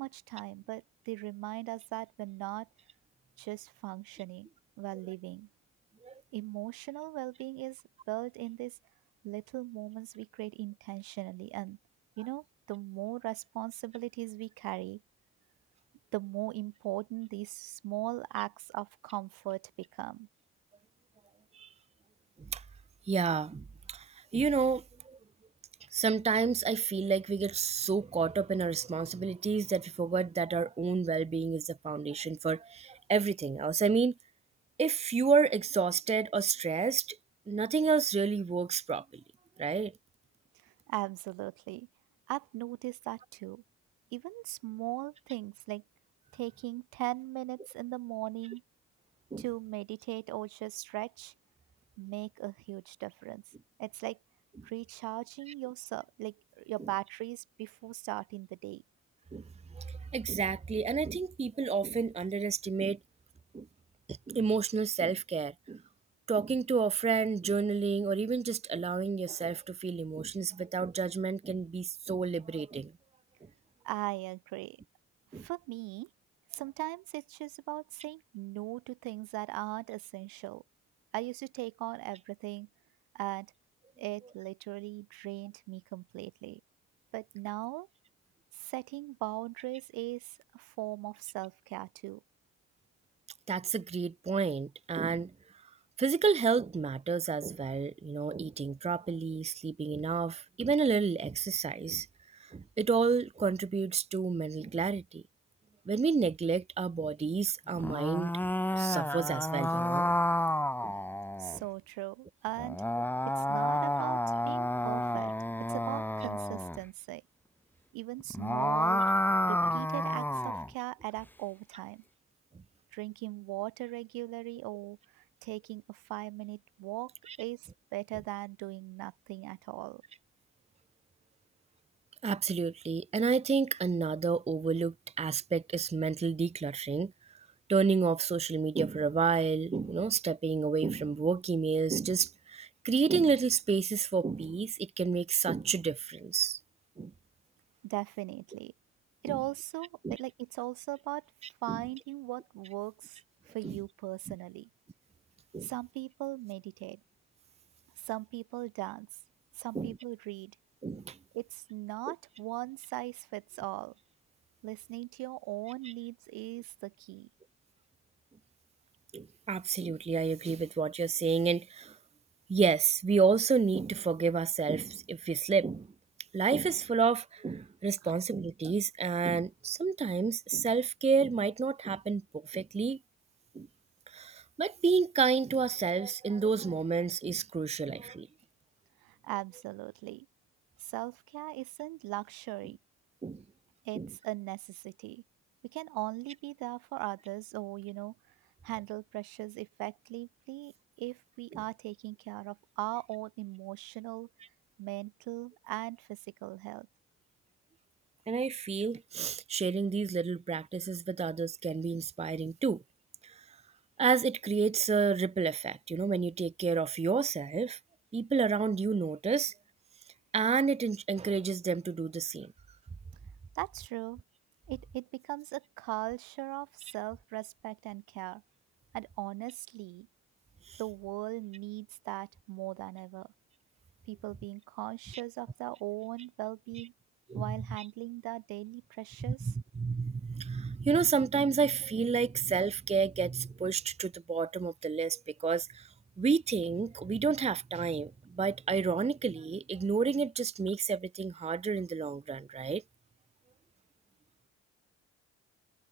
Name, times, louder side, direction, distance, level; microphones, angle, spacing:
voice 1, 0.0-2.7 3.4-4.5 4.8-5.5 6.3-7.8 8.1-8.8 9.2-11.8 12.2-15.0 16.1-20.3 40.6-41.9 42.3-43.6 44.1-45.8 46.3-48.6 49.4-51.3 52.0-53.4 53.8-54.2 54.6-58.8 73.8-74.8 75.3-76.1 76.5-80.6 81.1-82.7 83.1-83.5 84.0-86.6 87.1-87.9 88.5-92.2 111.4-112.8 113.3-114.2 114.5-115.3 115.7-117.2 117.9-119.0 119.4-122.0 122.9-127.1 127.4-130.0 147.8-148.7 149.2-151.2 151.6-153.2 153.5-154.7 155.6-157.0 158.0-159.1 159.6-160.5 161.3-163.9 164.6-167.3 178.0-178.1 189.0-190.3 190.8-192.8 193.9-195.2 195.7-198.1 198.6-200.7 201.0-204.3 204.8-206.9 223.6-224.2 224.7-228.4 228.9-230.1 230.8-233.3 234.1-236.9 237.3-239.6, right 21 dB, 80° right, 3.7 m, -39 dB
voice 2, 23.1-25.2 25.9-34.1 34.8-37.2 37.5-39.2 39.6-39.9 49.3-49.4 59.3-59.4 59.7-63.0 63.5-63.7 64.1-65.8 66.3-72.9 75.3-75.5 93.5-95.3 96.0-102.1 102.4-105.2 105.9-108.3 108.8-110.2 110.8-110.9 111.5-111.6 119.6-119.7 127.3-127.4 132.2-146.6 147.0-147.1 149.3-149.4 150.0-150.2 151.7-151.8 153.6-153.8 155.5-155.7 159.7-160.0 160.8-161.2 165.8-165.9 169.1-172.0 172.5-175.9 176.3-183.0 183.5-183.7 184.1-188.3 193.2-193.4 194.0-194.1 208.3-212.8 213.2-213.6 214.0-217.8 218.1-219.5 220.3-222.5 230.6-230.8 237.3-237.5 239.3-252.8, right 5 dB, 20° right, 0.6 m, -30 dB
sound 1, 107.7-111.6 112.6-116.8 118.2-120.7, left 1 dB, 5° left, 2.9 m, -30 dB
hypercardioid pair, 50°, 35 cm